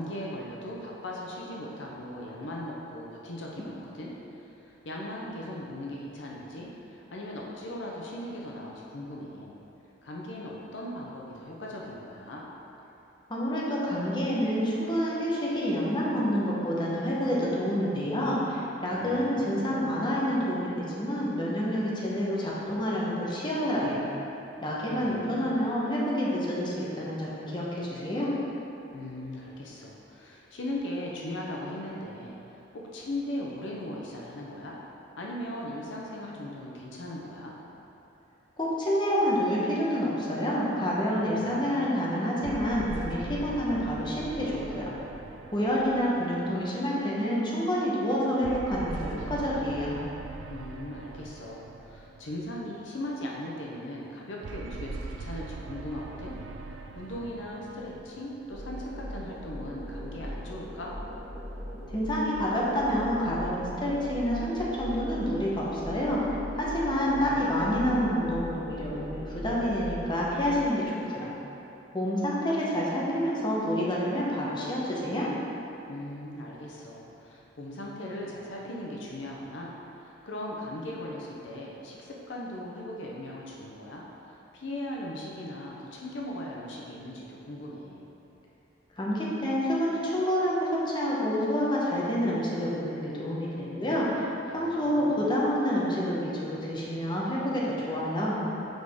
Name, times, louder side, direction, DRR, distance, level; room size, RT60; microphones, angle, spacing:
voice 1, 0.0-4.1 4.6-9.6 10.0-12.5 18.9-19.8 24.8-25.6 28.9-32.4 32.7-34.8 35.2-37.6 41.2-42.1 50.5-56.4 56.6-60.9 66.9-67.7 75.9-88.1 94.5-95.3, left 1 dB, 70° left, -3 dB, 0.7 m, -39 dB
voice 2, 13.3-24.1 24.6-28.3 38.6-44.9 45.5-50.0 61.9-66.2 66.5-71.3 71.9-75.3 89.0-98.4, equal, 25° left, -6 dB, 1.0 m, -28 dB
sound 1, 42.4-47.0 48.4-52.8 54.4-59.0, right 3 dB, 75° right, 0.4 m, -41 dB
sound 2, 58.5-70.5, equal, 50° right, 1.2 m, -39 dB
6.4 x 4.8 x 3.5 m, 3.0 s
head